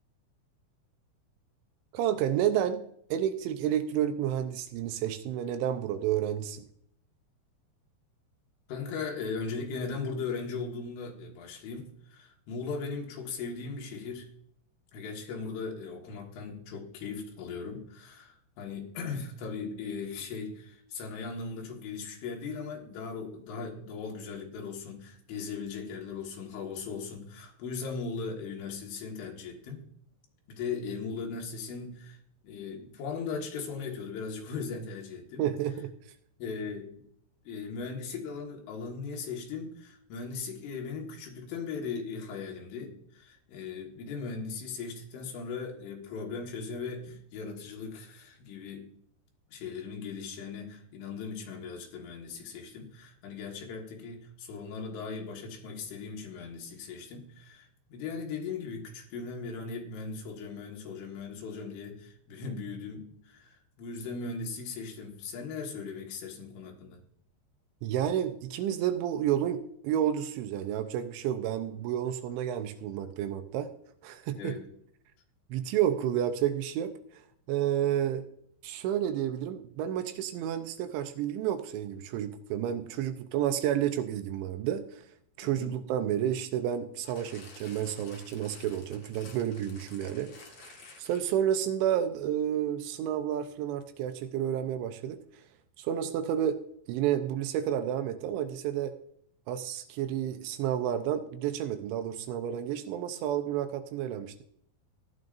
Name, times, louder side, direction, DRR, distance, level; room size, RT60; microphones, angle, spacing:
voice 1, 1.9-2.8 3.1-6.7 35.4-35.9 67.8-73.7 74.0-74.6 75.5-77.2 77.5-78.3 78.6-85.1 85.4-90.3 90.6-90.7 91.0-95.2 95.8-96.6 96.9-98.9 99.5-104.4, right 10 dB, 80° right, 8 dB, 2.8 m, -30 dB
voice 2, 8.7-14.3 14.9-29.9 30.5-32.2 32.4-35.4 36.4-36.9 37.5-48.9 49.5-67.0 74.3-74.7 85.4-85.8, left 5 dB, 80° left, 1 dB, 4.2 m, -38 dB
sound 1, 87.1-91.5 92.2-92.3, left 4 dB, 60° left, 1.7 m, -52 dB
16.0 x 11.0 x 2.6 m, 0.68 s
omnidirectional pair, 5.6 m